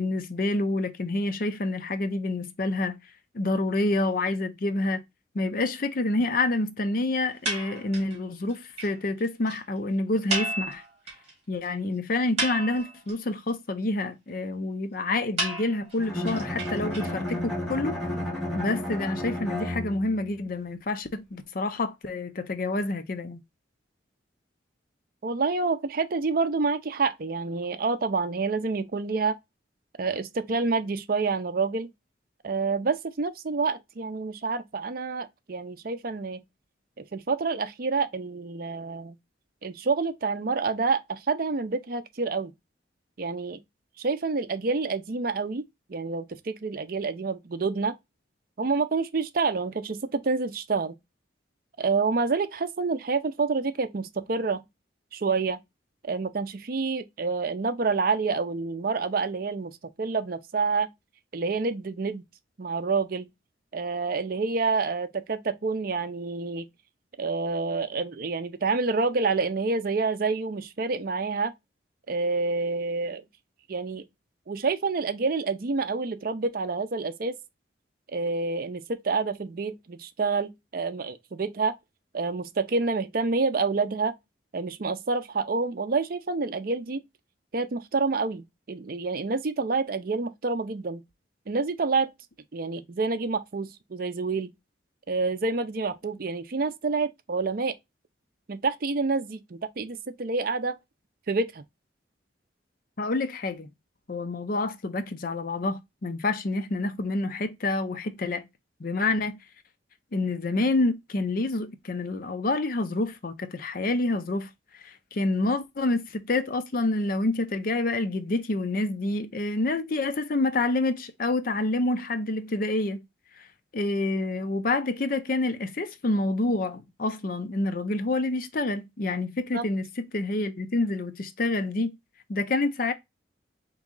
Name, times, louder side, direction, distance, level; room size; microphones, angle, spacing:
voice 1, 0.0-3.0 3.3-5.0 5.3-10.8 11.5-18.0 18.5-23.4 103.0-103.7 104.1-108.5 108.8-109.4 110.1-114.5 114.8-123.0 123.4-123.5 123.7-132.0 132.3-132.9, left 2 dB, 50° left, 0.6 m, -28 dB
sound 1, 7.4-8.2 8.5-8.6 8.8-8.9 9.2-9.3 9.5-9.6 10.3-11.3 11.6-11.7 12.1-13.1 15.4-17.3, right 1 dB, 35° right, 1.9 m, -32 dB
Bowed string instrument, 16.0-20.3, left 1 dB, ahead, 1.1 m, -32 dB
voice 2, 25.2-29.3 30.0-31.9 32.4-36.4 37.0-39.2 39.6-42.5 43.2-43.6 44.0-45.6 45.9-47.9 48.6-50.9 51.8-54.6 55.1-55.6 56.0-59.7 60.0-60.9 61.3-62.2 62.6-63.3 63.7-66.7 67.2-71.5 72.1-73.2 73.7-74.0 74.5-77.3 78.1-81.7 82.1-84.1 84.5-87.0 87.5-91.0 91.5-92.1 92.5-94.5 95.1-97.8 98.5-100.7 101.3-101.6 129.5-129.7, right 4 dB, 50° right, 0.5 m, -28 dB
3.6 x 3.1 x 3.7 m
head